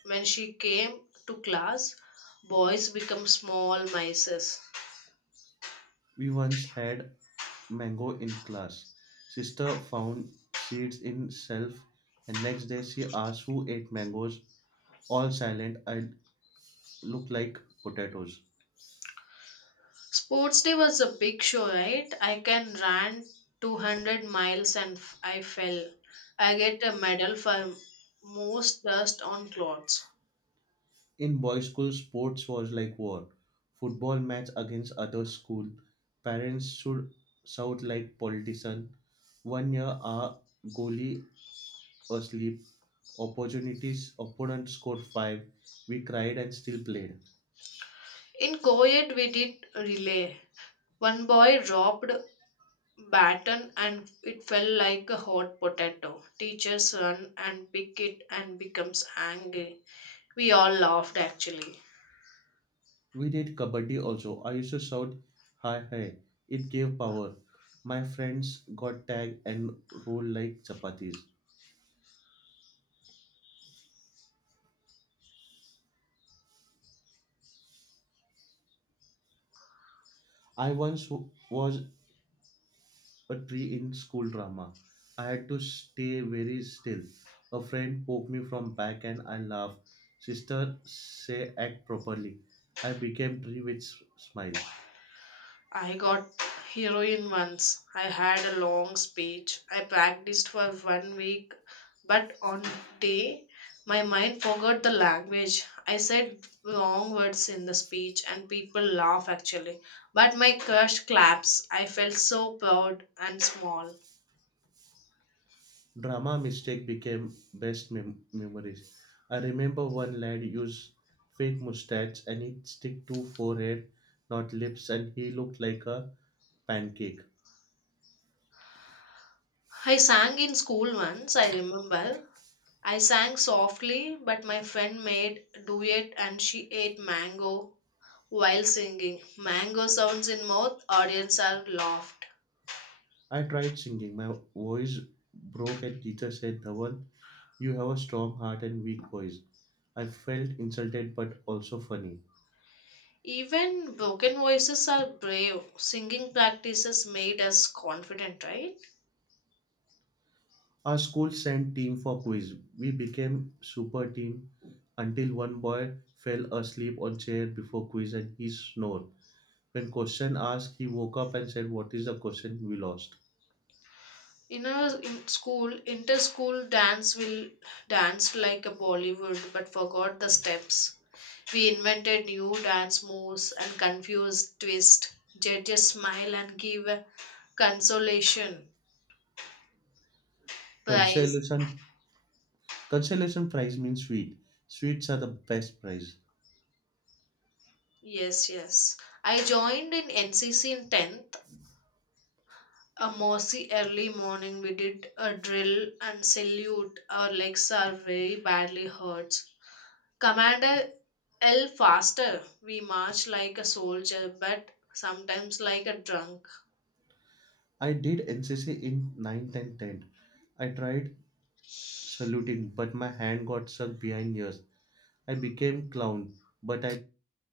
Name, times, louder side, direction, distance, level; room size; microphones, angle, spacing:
voice 1, 0.0-1.0 1.3-5.0 5.6-5.8 6.5-6.6 7.4-7.7 8.3-8.4 9.6-9.8 10.5-10.7 12.3-12.5 16.9-17.0 19.3-19.6 20.0-23.2 23.6-25.9 26.1-27.9 28.2-30.1 41.6-41.8 47.6-49.5 49.7-50.7 51.0-52.2 53.0-61.8 92.8-92.9 94.5-94.8 95.1-101.4 101.7-106.4 106.6-113.9 128.6-129.2 129.7-132.2 132.8-137.6 138.3-142.1 142.7-142.9 145.7-145.8 153.2-158.7 174.0-174.2 174.5-185.1 185.4-188.6 189.4-189.6 190.5-191.3 192.7-192.9 198.0-201.2 202.5-202.6 203.0-209.9 210.2-210.9 211.4-214.6 214.9-216.6 221.7-222.2, left 4 dB, 80° left, 0.6 m, -28 dB
voice 2, 6.2-7.1 7.7-8.8 9.3-11.8 12.3-14.4 15.1-16.1 17.0-18.4 31.2-33.3 33.8-35.7 36.2-37.1 37.5-38.8 39.4-40.4 40.6-41.2 42.1-42.6 43.2-45.5 45.9-47.2 63.1-65.2 65.6-66.2 66.5-67.4 67.8-71.2 80.6-81.9 83.3-84.7 85.2-87.2 87.5-89.8 90.2-92.4 92.8-94.6 116.0-118.8 119.3-120.9 121.4-123.8 124.3-126.1 126.7-127.2 129.7-129.9 131.4-131.6 143.3-145.1 145.3-147.0 147.6-149.4 150.0-152.2 160.8-166.0 166.2-169.1 169.7-173.1 183.5-183.6 190.9-191.7 192.9-194.4 194.7-196.1 201.5-201.6 217.8-220.1 220.6-221.1 222.1-224.6 225.3-226.3 226.6-227.0, right 2 dB, 20° right, 0.4 m, -34 dB
3.7 x 2.1 x 2.3 m
head